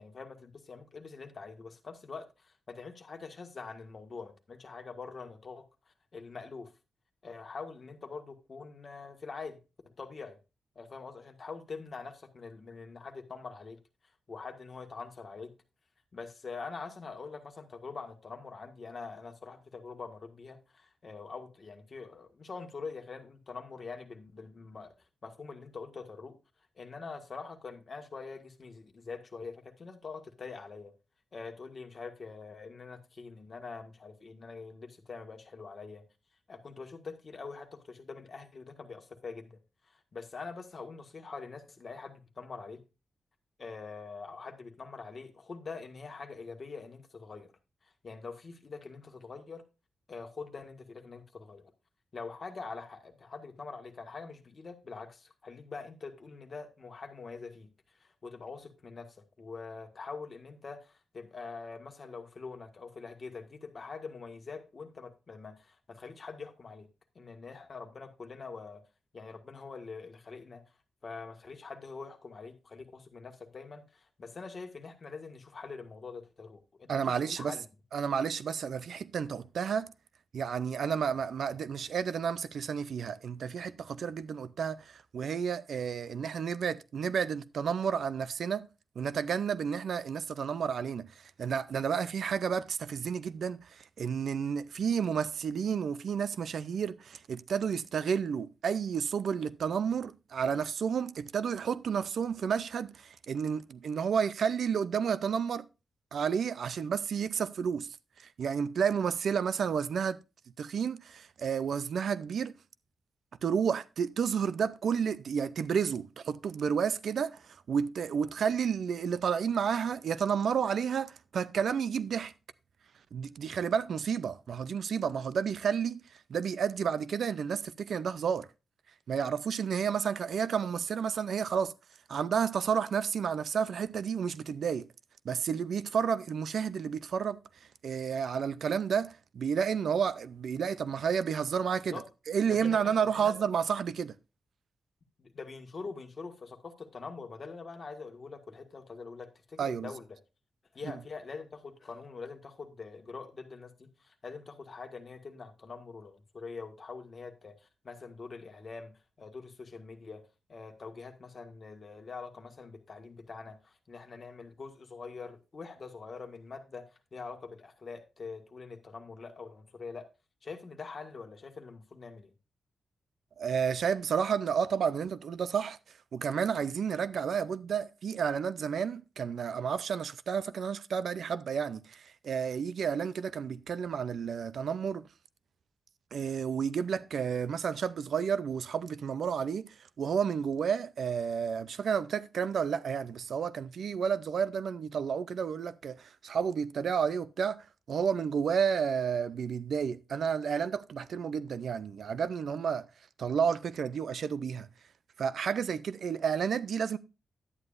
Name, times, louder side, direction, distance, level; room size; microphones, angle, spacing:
voice 1, 0.0-6.7 7.2-9.6 10.0-10.4 10.7-13.8 14.3-15.5 16.1-24.9 25.2-26.4 26.7-30.9 31.3-36.0 36.5-39.6 39.9-42.8 43.6-47.5 47.8-49.6 50.1-51.7 52.1-57.7 58.0-66.9 67.1-68.8 69.1-70.6 71.0-76.9 77.3-77.6 141.9-142.0 142.5-143.3 145.2-150.2 150.7-158.9 159.2-160.2 160.5-170.1 170.4-172.3, left 4 dB, 40° left, 1.6 m, -44 dB
voice 2, 76.9-77.6 77.9-79.9 80.3-88.7 89.0-105.7 106.1-107.9 108.2-110.2 110.6-112.5 113.4-122.3 123.1-128.5 129.1-131.7 132.1-134.9 135.2-137.4 137.8-142.0 142.3-144.2 149.6-149.9 173.4-175.8 176.1-185.1 186.1-202.9 203.2-204.7 205.2-207.0, right 7 dB, 70° right, 0.5 m, -31 dB
11.0 x 9.5 x 2.5 m
wide cardioid pair, 145°, 0 cm